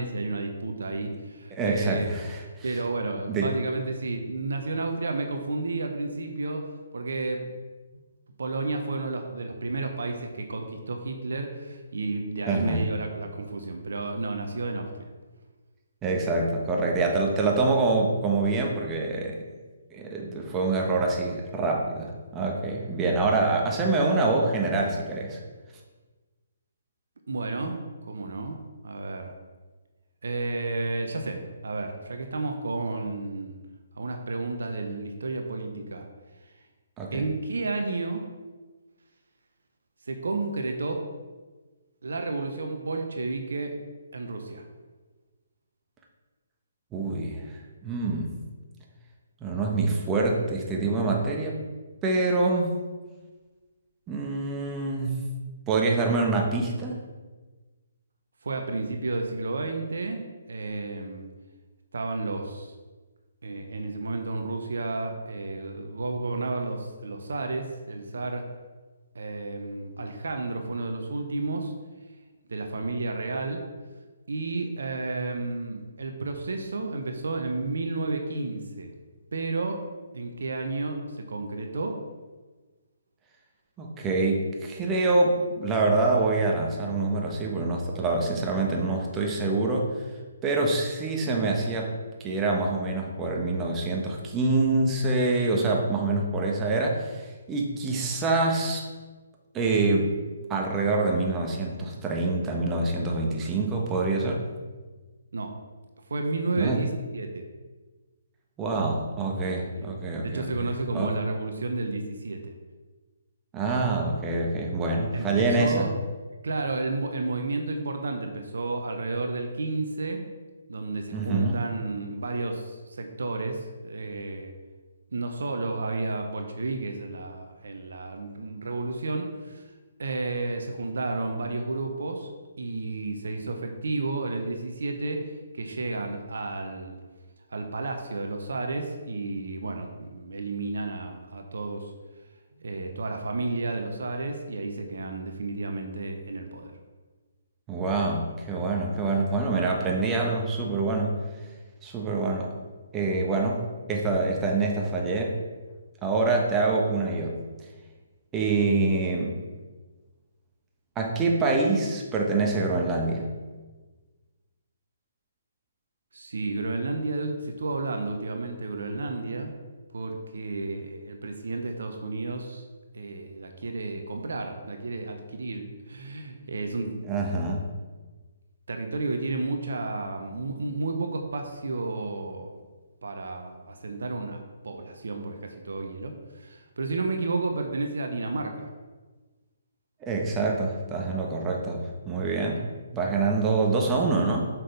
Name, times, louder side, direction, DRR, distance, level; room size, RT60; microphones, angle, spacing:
voice 1, 0.0-2.2 2.6-6.7 6.9-7.5 8.4-14.9 27.3-28.6 28.8-29.3 30.2-33.6 34.0-36.1 37.1-38.2 40.1-41.0 42.0-43.8 44.1-44.6 58.4-60.2 60.5-61.3 61.9-62.7 63.4-68.5 69.1-71.7 72.5-73.6 74.3-78.9 79.3-79.8 80.1-82.0 105.3-105.5 106.1-107.4 109.7-109.9 110.2-112.5 115.1-115.9 116.4-120.2 120.7-124.5 125.1-129.6 130.0-132.3 132.6-135.2 135.5-137.0 137.5-141.9 142.6-146.8 166.1-169.5 169.9-172.6 172.9-177.1 178.7-182.6 183.0-188.7, right 3 dB, 65° right, 4 dB, 0.9 m, -31 dB
voice 2, 1.5-2.4 3.3-3.5 12.5-12.9 16.0-19.4 19.9-25.4 37.0-37.2 46.9-47.5 47.8-48.3 49.4-51.6 52.0-52.8 54.1-55.3 55.7-57.0 83.8-89.9 90.4-91.9 92.2-98.8 99.5-100.1 100.5-104.4 106.6-106.8 108.6-111.2 113.5-115.9 121.1-121.6 147.7-151.2 151.8-152.5 152.9-153.6 153.9-155.4 156.0-157.4 158.3-159.4 160.9-163.2 177.1-177.7 190.0-192.7 192.9-194.4, right 3 dB, 15° right, 0 dB, 1.1 m, -26 dB
7.6 x 6.0 x 3.4 m, 1.3 s
figure-of-eight pair, 135°, 0 cm